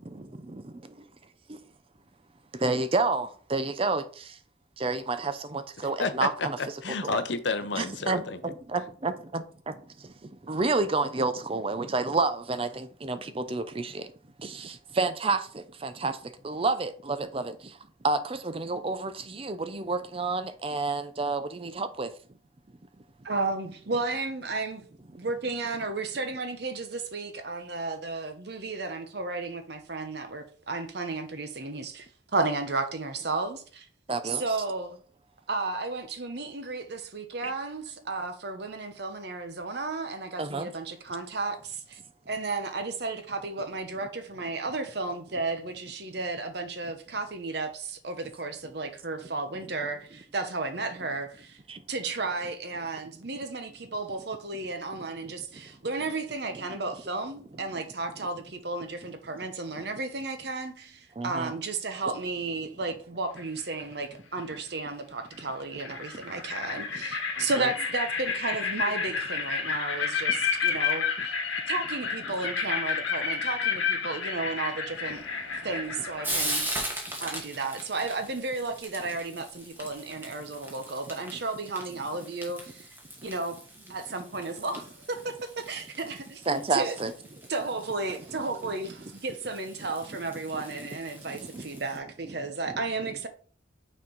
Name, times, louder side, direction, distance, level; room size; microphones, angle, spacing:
voice 1, 2.6-4.0 4.8-6.6 7.0-7.2 7.8-9.4 10.5-14.0 14.4-15.4 15.8-16.1 16.4-17.5 18.0-22.1 34.1-34.4 40.4-40.7 61.2-61.5 67.6-67.7 86.5-87.1, right 3 dB, 30° right, 0.5 m, -29 dB
voice 2, 6.0-8.4, left 3 dB, 65° left, 0.7 m, -30 dB
voice 3, 23.2-24.9 25.1-33.9 34.2-35.0 35.5-42.0 42.3-51.6 51.9-71.4 71.7-75.2 75.6-76.7 77.2-82.9 83.2-83.6 83.9-87.0 87.5-93.3, right 3 dB, 55° right, 0.9 m, -33 dB
sound 1, 63.4-63.8 65.3-65.4 65.8-76.3, left 5 dB, 85° left, 1.3 m, -30 dB
Frying (food), 75.0-92.0, right 1 dB, 10° right, 1.3 m, -40 dB
6.0 x 4.4 x 3.9 m
head